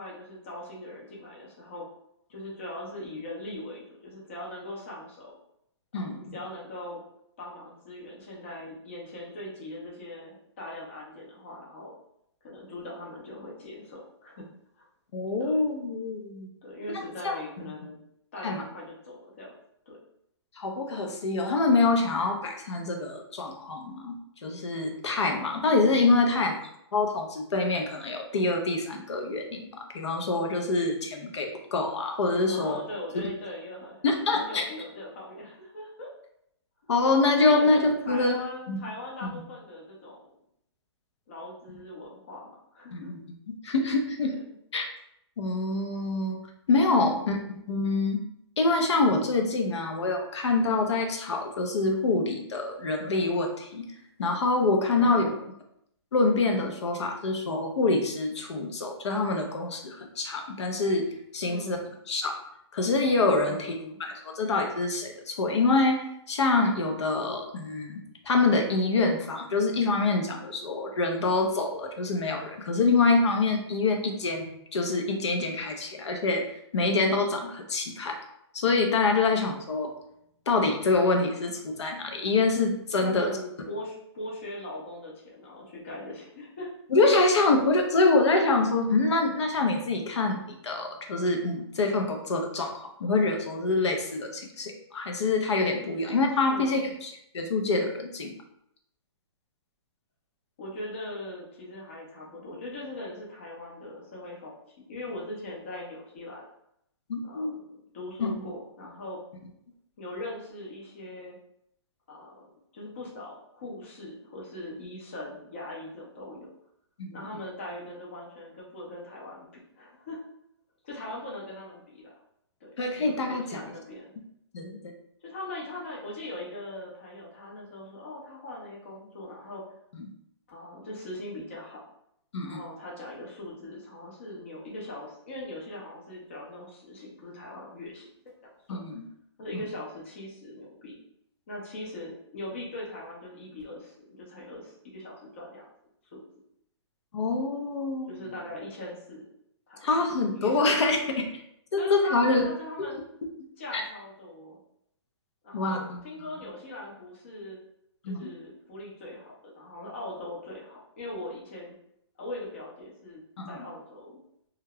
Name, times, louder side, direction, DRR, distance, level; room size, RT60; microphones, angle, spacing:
voice 1, 0.0-1.9 2.3-5.4 5.9-7.0 7.4-11.9 12.4-14.5 14.8-14.9 15.4-15.6 16.6-18.0 18.3-19.5 19.9-20.0 24.8-25.2 32.5-36.1 37.5-40.3 41.3-43.1 44.5-44.6 47.0-47.3 54.9-55.4 61.5-62.0 63.4-64.0 82.9-86.7 95.9-96.0 96.5-96.8 100.6-106.5 107.2-107.5 107.9-109.2 110.0-111.4 112.1-112.5 112.7-116.5 117.1-120.2 120.8-122.0 122.6-124.1 125.2-129.6 130.5-131.8 132.4-138.8 139.4-141.0 141.5-145.7 146.1-146.2 148.1-149.2 149.7-149.8 150.1-150.9 151.8-153.0 153.6-154.6 155.4-157.6 158.0-161.7 162.2-164.2, left 1 dB, 25° left, -3 dB, 0.5 m, -40 dB
voice 2, 15.1-16.5 16.9-17.0 17.2-17.4 18.4-18.6 20.6-24.2 24.4-26.6 26.9-32.8 34.0-34.6 36.9-38.4 38.7-38.8 39.2-39.4 42.9-43.2 43.5-44.3 44.7-44.8 45.4-46.4 46.7-48.2 48.6-53.9 54.2-55.2 56.1-61.8 62.1-62.3 62.7-76.5 76.7-78.2 78.5-79.9 80.5-83.3 86.9-98.3 107.1-107.6 108.2-108.3 117.0-117.2 122.8-123.6 124.5-124.8 130.0-130.1 132.3-132.6 138.7-139.0 139.5-139.6 147.1-148.2 149.8-151.3 151.7-152.5 153.7-153.8 155.5-156.0 158.0-158.3 163.4-163.6, left 3 dB, 80° left, 3 dB, 0.6 m, -26 dB
2.3 x 2.1 x 3.4 m, 0.75 s
hypercardioid pair, 175°, 14 cm